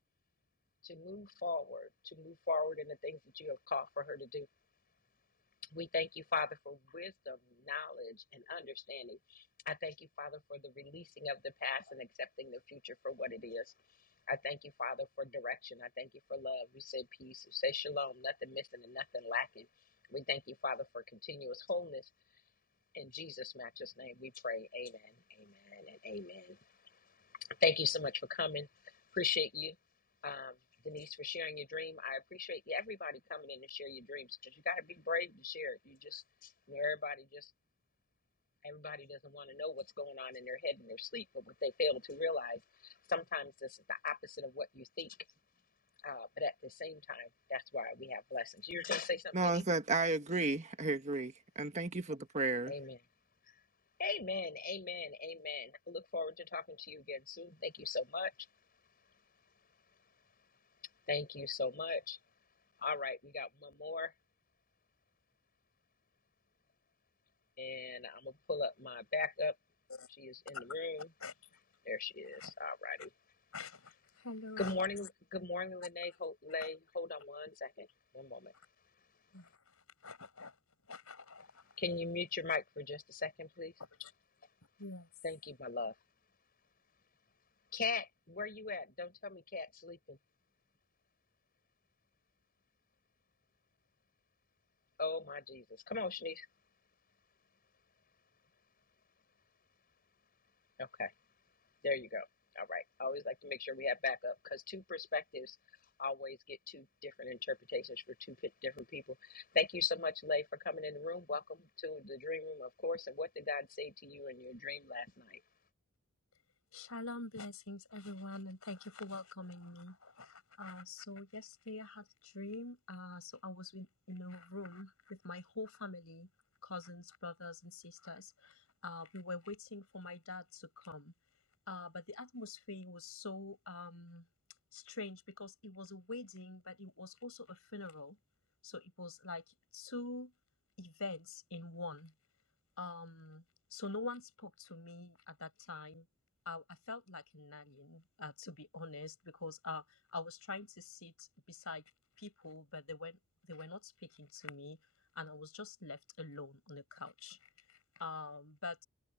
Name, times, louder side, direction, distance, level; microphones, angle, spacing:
voice 1, 0.8-4.5 5.7-13.7 14.3-19.7 20.1-22.1 22.9-26.6 27.5-28.7 29.1-29.8 30.2-30.6 30.8-37.5 38.6-45.2 46.0-49.6 52.7-53.0 54.0-58.3 61.1-62.2 62.8-64.1 67.6-69.5 70.2-71.1 71.8-73.1 74.6-77.9 78.1-78.5 81.8-83.7 85.2-85.9 87.7-90.2 95.0-96.5 100.8-101.1 101.8-102.3 102.5-105.6 106.0-115.4, left 4 dB, 40° left, 5.1 m, -39 dB
voice 2, 49.3-52.7, right 3 dB, 30° right, 1.5 m, -33 dB
voice 3, 73.5-74.7 76.6-76.7 79.3-79.5 80.0-80.5 80.9-81.6 84.0-84.1 84.8-85.1 116.7-126.3 126.6-131.1 131.7-134.2 134.7-138.2 138.6-140.3 140.8-142.1 142.8-143.4 143.7-146.1 146.4-149.8 150.1-151.8 152.2-153.2 153.5-154.8 155.1-158.8, left 3 dB, 80° left, 5.1 m, -46 dB
head